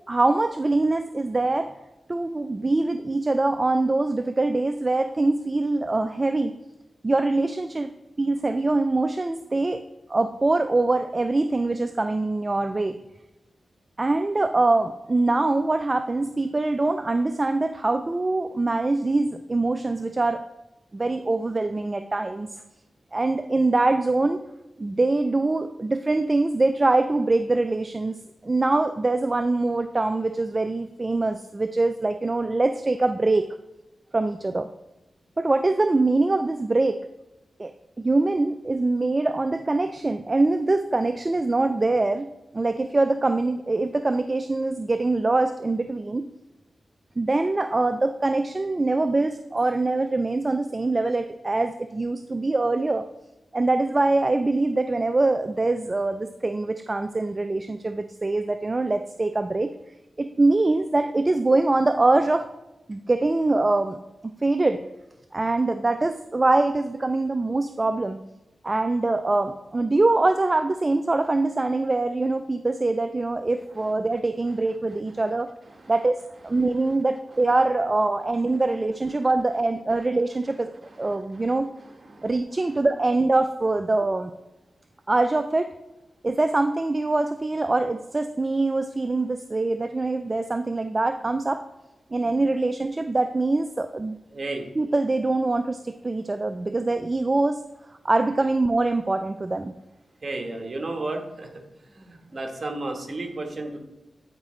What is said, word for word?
How much willingness is there to be with each other on those difficult days where things feel uh, heavy, your relationship feels heavy, your emotions, they uh, pour over everything which is coming in your way. And uh, now what happens, people don't understand that how to manage these emotions which are very overwhelming at times. And in that zone, they do different things, they try to break the relations. Now there's one more term which is very famous, which is like, you know, let's take a break from each other. But what is the meaning of this break? Eh, human is made on the connection, and if this connection is not there, like if you're the communi- if the communication is getting lost in between, then uh, the connection never builds or never remains on the same level it, as it used to be earlier. And that is why I believe that whenever there's uh, this thing which comes in relationship which says that, you know, let's take a break, it means that it is going on the urge of getting um, faded. And that is why it is becoming the most problem. And uh, uh, do you also have the same sort of understanding where, you know, people say that, you know, if uh, they are taking break with each other, that is meaning that they are uh, ending the relationship, or the end, uh, relationship is uh, you know, reaching to the end of uh, the urge of it? Is there something, do you also feel, or it's just me who's feeling this way, that, you know, if there's something like that comes up in any relationship, that means uh, Hey, people, they don't want to stick to each other because their egos are becoming more important to them. hey, uh, you know what? That's some uh, silly question to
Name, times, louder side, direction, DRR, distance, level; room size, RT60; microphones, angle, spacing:
voice 1, 0.1-1.7 2.1-6.6 7.0-7.9 8.2-9.8 10.1-13.0 14.0-20.4 20.9-22.6 23.1-24.4 24.8-28.2 28.4-33.5 34.1-34.7 35.4-37.0 37.6-37.7 38.0-46.3 47.2-53.0 53.5-59.7 60.2-62.5 62.9-64.8 65.3-68.2 68.6-75.5 75.9-80.7 81.0-81.7 82.2-84.3 85.1-85.7 86.2-91.6 92.1-94.2 94.7-97.6 98.0-99.7, right 2 dB, 35° right, 9 dB, 0.3 m, -23 dB
voice 2, 94.3-94.6 100.2-101.6 102.0-103.8, right 2 dB, 50° right, 3 dB, 1.2 m, -32 dB
9.4 x 4.7 x 3.1 m, 0.97 s
cardioid pair, 60°, 0 cm